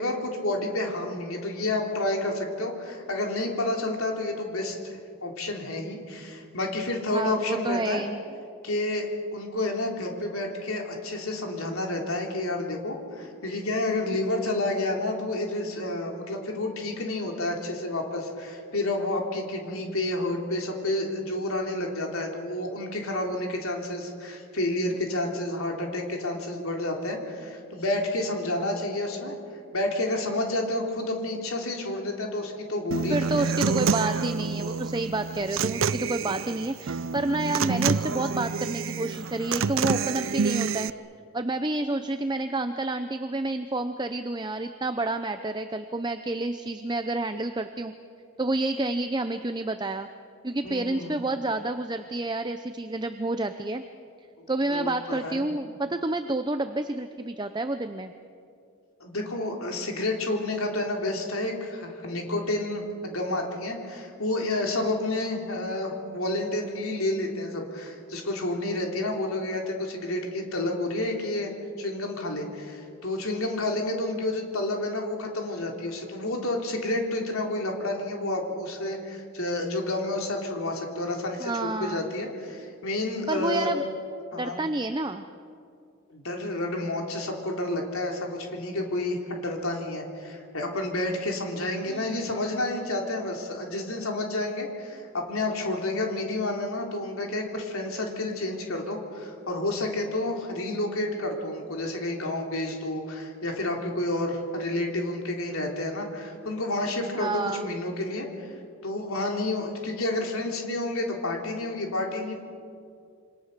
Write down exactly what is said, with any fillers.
और कुछ बॉडी पे हार्म नहीं है, तो ये आप ट्राई कर सकते हो। अगर नहीं पता चलता है तो ये तो बेस्ट ऑप्शन है ही। बाकी फिर थर्ड ऑप्शन रहता है कि उनको है ना घर पे बैठ के अच्छे से समझाना रहता है कि यार देखो, क्योंकि क्या है अगर लीवर चला गया ना तो मतलब फिर वो ठीक नहीं होता है अच्छे से वापस, फिर वो आपकी किडनी पे हार्ट पे सब पे जोर आने लग जाता है, तो वो उनके खराब होने के चांसेस, फेलियर के चांसेस, हार्ट अटैक के चांसेस बढ़ जाते हैं। तो बैठ के समझाना चाहिए, उसमें बैठ के अगर समझ जाते हो, खुद अपनी इच्छा से छोड़ देते हैं तो उसकी तो हो फिर तो उसकी तो कोई बात ही नहीं है। वो तो सही बात कह रहे हो, तो उसकी तो कोई बात ही नहीं है। पर ना यार मैंने उससे बहुत बात करने की कोशिश करी है, तो वो ओपन अप भी नहीं होता है। और मैं भी ये सोच रही थी, मैंने कहा अंकल आंटी को भी मैं इन्फॉर्म कर ही दूँ यार, इतना बड़ा मैटर है, कल को मैं अकेले इस चीज़ में अगर हैंडल करती हूँ तो वो यही कहेंगे कि हमें क्यों नहीं बताया, क्योंकि पेरेंट्स पे बहुत ज़्यादा गुजरती है यार ऐसी चीज़ें जब हो जाती है। तो भी मैं बात करती हूँ। पता तुम्हें दो दो डब्बे सिगरेट के पी जाता है वो दिन में। देखो सिगरेट छोड़ने का तो है ना बेस्ट है, एक निकोटिन गम आती है, वो सब अपने वॉलेंटरली ले लेते हैं सब। जिसको छोड़नी रहती है ना वो लोग कहते हैं को सिगरेट की तलब हो रही है कि च्युइंगम खा ले, तो च्युइंगम खा लेंगे तो उनकी वो जो तलब है ना वो खत्म हो जाती है उससे। तो वो तो सिगरेट तो इतना कोई लफड़ा नहीं है, वो आप उससे जो गम है उससे आप छुड़वा सकते हो और आसानी से छूट भी जाती है। मेन पर वो यार डरता नहीं है ना। डर डर मौत से सबको डर लगता है, ऐसा कुछ भी नहीं कि कोई डरता नहीं है। अपन बैठ के समझाएंगे ना, ये समझना नहीं चाहते हैं बस, जिस दिन समझ जाएंगे अपने आप छोड़ देंगे। और मेरी माने ना तो उनका क्या, एक बार फ्रेंड सर्किल चेंज कर दो और हो सके तो रीलोकेट कर दो उनको, जैसे कहीं गांव भेज दो या फिर आपके कोई और रिलेटिव उनके कहीं रहते हैं ना तो उनको वहां शिफ्ट कर दो कुछ महीनों के लिए। तो वहां नहीं, क्योंकि अगर फ्रेंड्स नहीं होंगे तो पार्टी नहीं होगी, पार्टी नहीं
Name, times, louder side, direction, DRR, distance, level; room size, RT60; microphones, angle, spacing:
voice 1, 0.0-8.0 8.6-29.4 29.7-33.5 50.6-51.3 54.7-55.4 59.0-71.5 71.8-83.7 84.3-84.6 86.1-108.3 108.8-112.3, left 2 dB, 75° left, 1 dB, 3.5 m, -30 dB
voice 2, 7.1-8.2 14.1-14.2 33.1-40.9 41.3-47.9 48.4-50.1 50.4-53.8 54.5-58.1 81.4-82.1 83.3-83.8 84.3-85.2 91.9-92.4 107.2-107.7, right 2 dB, 20° right, 8 dB, 0.7 m, -29 dB
Human voice / Acoustic guitar, 32.9-40.9, right 5 dB, 65° right, 0.6 m, -28 dB
28.0 x 25.5 x 6.8 m, 2.4 s
head